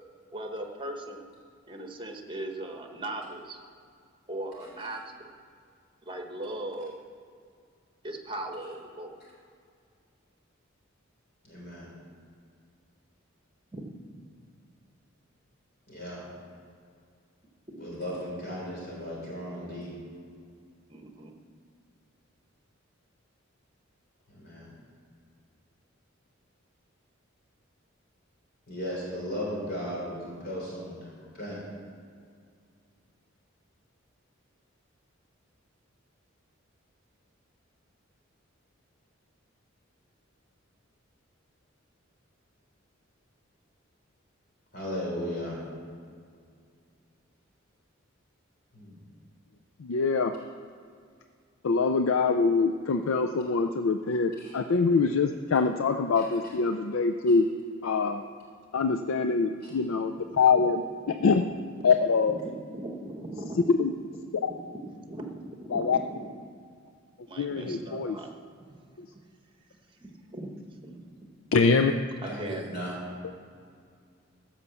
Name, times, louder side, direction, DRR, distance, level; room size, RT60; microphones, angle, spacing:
voice 1, 0.3-1.3 1.7-3.6 4.3-5.3 6.0-6.9 8.0-9.1 13.7-13.9 14.2-14.3 17.7-18.0 20.9-21.4 60.3-60.4 61.0-61.2 62.3-63.8 64.1-64.8 65.1-66.3 67.3-68.3 68.7-68.8 70.0-70.5 70.8-71.3 72.2-72.9, right 1 dB, 25° right, 3 dB, 1.2 m, -39 dB
voice 2, 11.4-11.9 15.9-16.2 17.8-19.9 24.3-24.7 28.7-31.6 44.7-45.6 48.7-49.0 54.4-54.5 72.2-72.9, equal, 55° left, -4 dB, 3.6 m, -36 dB
voice 3, 49.8-50.3 51.6-57.5 57.8-58.2 58.7-60.8 61.2-61.4 61.8-62.4 63.8-63.9 64.4-64.5 65.7-66.0 67.4-68.2 71.5-71.9, left 4 dB, 85° left, 7 dB, 0.5 m, -24 dB
15.0 x 5.9 x 6.9 m, 2.2 s
head